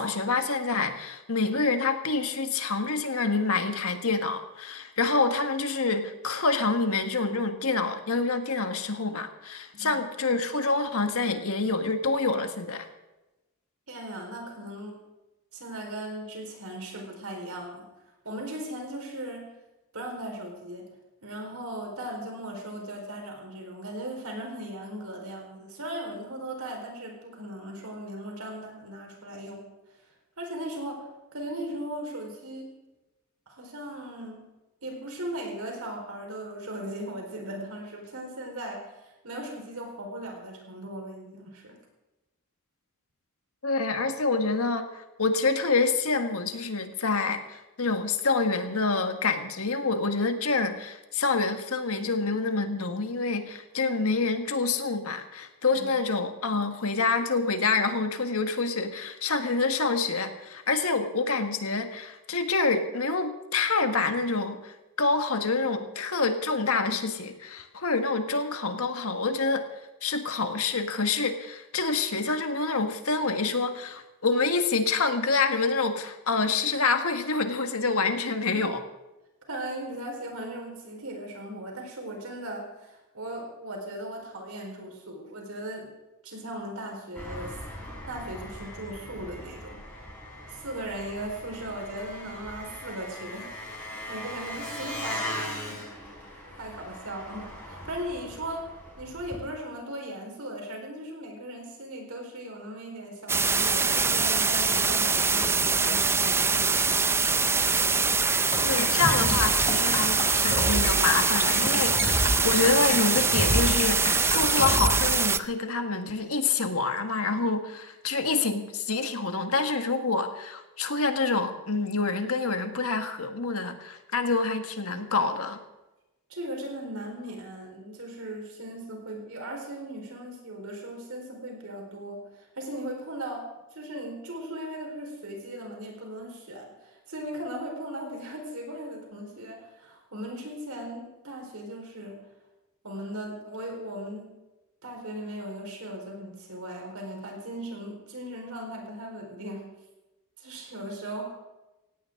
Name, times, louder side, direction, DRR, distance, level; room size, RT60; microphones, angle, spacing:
voice 1, 0.0-12.9 43.6-69.6 70.0-78.8 108.6-125.6, left 4 dB, 70° left, 7 dB, 1.6 m, -27 dB
voice 2, 13.9-15.0 15.5-17.9 18.2-19.4 19.9-20.9 21.2-29.7 30.4-32.7 33.5-34.5 34.8-38.9 39.2-41.8 55.7-55.9 78.5-78.6 79.5-85.9 86.2-87.6 88.0-89.8 90.5-95.8 96.3-106.9 126.3-142.2 142.8-144.4 144.8-149.7 150.4-151.4, right 1 dB, 70° right, 2 dB, 4.5 m, -38 dB
Engine, 87.2-99.4, left 1 dB, 5° left, 6.2 m, -40 dB
sound 1, 103.3-115.4, right 4 dB, 10° right, 0.4 m, -24 dB
sound 2, 108.5-114.9, left 1 dB, 25° left, 4.0 m, -29 dB
17.5 x 17.0 x 3.8 m, 1.0 s
head